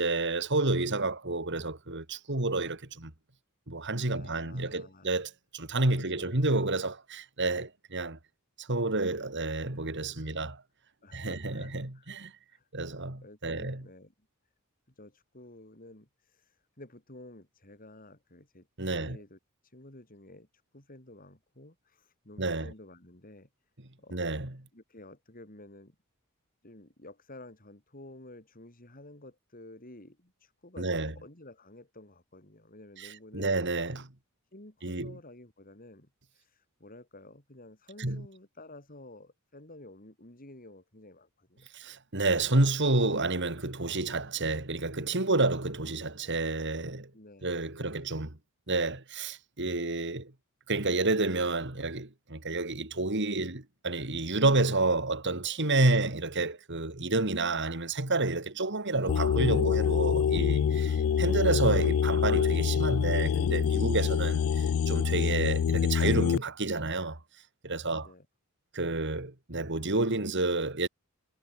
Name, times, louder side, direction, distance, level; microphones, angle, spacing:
voice 1, 0.0-3.1 3.7-8.2 8.6-10.6 11.1-12.3 12.7-13.8 18.8-19.2 22.4-22.7 24.1-24.5 30.8-31.1 33.0-34.1 34.8-35.2 38.0-38.3 41.7-47.1 47.4-48.3 48.7-50.3 50.7-67.2 67.6-68.1 68.7-70.9, right 2 dB, 55° right, 2.9 m, -29 dB
voice 2, 4.0-5.1 6.0-6.5 10.1-10.5 11.0-12.7 13.2-14.1 14.9-23.5 24.0-24.3 24.7-26.0 26.6-33.6 34.5-41.7 47.1-47.5 47.8-48.1 60.9-61.2 67.9-68.3, left 1 dB, 40° left, 4.7 m, -52 dB
sound 1, 59.1-66.4, left 7 dB, 70° left, 0.3 m, -26 dB
head